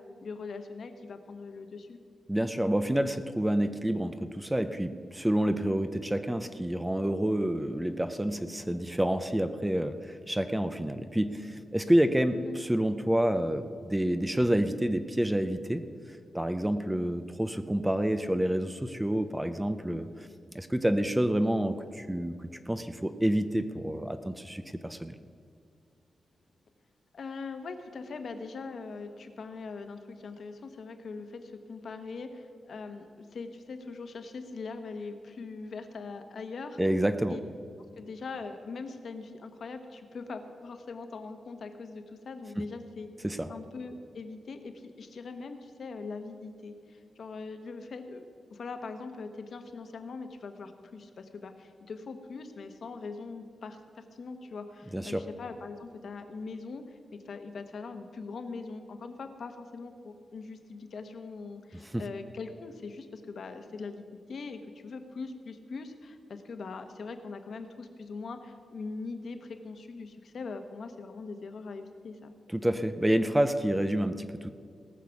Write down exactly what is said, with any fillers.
le relationnel qui va prendre le dessus. Bien sûr, bah, au final, c'est de trouver un équilibre entre tout ça et puis selon les priorités de chacun, ce qui rend heureux, heu, les personnes, c'est ça différencie après, heu, chacun au final. Et puis, est-ce qu'il y a quand même, selon toi, heu, des des choses à éviter, des pièges à éviter? Par exemple, heu, trop se comparer sur les réseaux sociaux, par exemple, heu, est-ce que tu as des choses vraiment que tu que tu penses qu'il faut éviter pour, heu, atteindre ce succès personnel? Heu, ouais, tout à fait. Bah, déjà, heu, tu parlais, heu, d'un truc qui est intéressant. C'est vrai que le fait de se comparer, hem, c'est, tu sais, toujours chercher si l'herbe elle est plus verte a ailleurs et Exactement. je pense que déjà, heu, même si tu as une vie incroyable, tu peux pas forcément t'en rendre compte à cause de tout ça. Donc déjà, c'est C'est un ça. peu éviter et puis je dirais même, tu sais, heu, l'avidité. Genre, heu, le fait de voilà, par exemple, heu, tu es bien financièrement, mais tu vas vouloir plus parce que, bah, il te faut plus, mais sans raison par pertinente, tu vois? Bien Heu, je sûr. sais pas, par exemple, tu as une maison mais il te fa il va te falloir une plus grande maison. Encore une fois, pas forcément pour une justification, heu, quelconque, c'est juste parce que, bah, c'est de l'avidité et que tu veux plus, plus, plus parce que, bah, c'est vrai qu'on a quand même tous plus ou moins une idée préconçue du succès. Bah, pour moi, c'est vraiment des erreurs à éviter ça. Tout à fait. Bah, il y a une phrase qui résume un petit peu tout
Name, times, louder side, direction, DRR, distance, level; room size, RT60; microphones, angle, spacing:
voice 1, 0.0-2.0 12.3-12.6 27.1-36.8 37.3-37.4 38.0-43.1 43.5-48.2 48.5-72.3, left 4 dB, 55° left, 7 dB, 1.1 m, -41 dB
voice 2, 2.3-20.3 20.5-22.4 22.7-25.1 36.8-37.4 42.6-42.7 43.2-43.5 54.9-55.3 61.7-62.1 72.5-74.5, right 1 dB, 5° right, 10 dB, 0.5 m, -28 dB
18.5 x 6.7 x 7.0 m, 2.3 s
wide cardioid pair, 160°, 0 cm